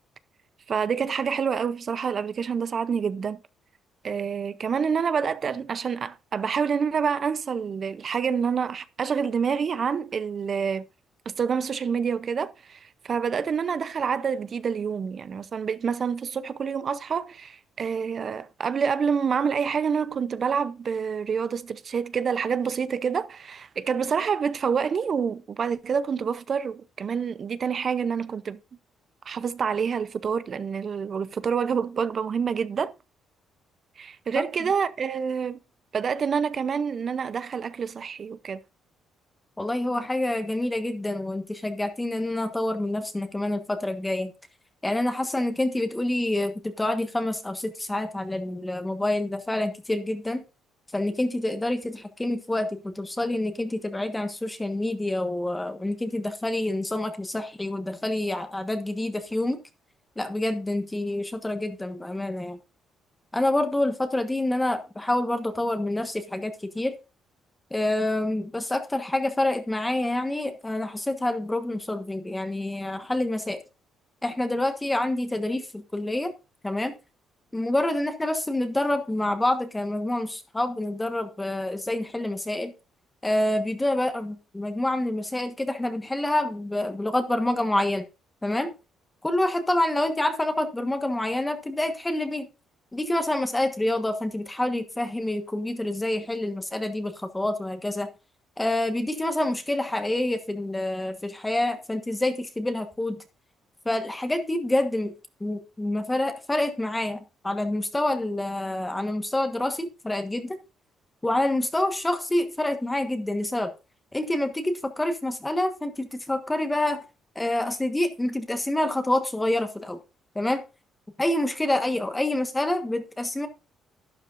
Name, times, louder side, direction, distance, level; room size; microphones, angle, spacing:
voice 1, 0.7-3.4 4.0-10.9 11.3-28.6 29.3-32.9 34.0-35.6 35.9-38.6, right 6 dB, 45° right, 0.6 m, -27 dB
voice 2, 39.6-44.3 44.8-50.4 50.9-59.6 60.2-62.6 63.3-66.9 67.7-73.6 74.2-76.3 76.6-76.9 77.5-82.7 83.2-88.0 88.4-88.7 89.2-92.5 92.9-98.1 98.6-103.2 103.8-105.1 105.4-110.6 111.2-113.7 114.1-117.0 117.3-120.0 120.3-120.6 121.2-123.5, left 1 dB, 10° left, 1.4 m, -27 dB
12.0 x 10.5 x 2.6 m
cardioid pair, 110°, 0 cm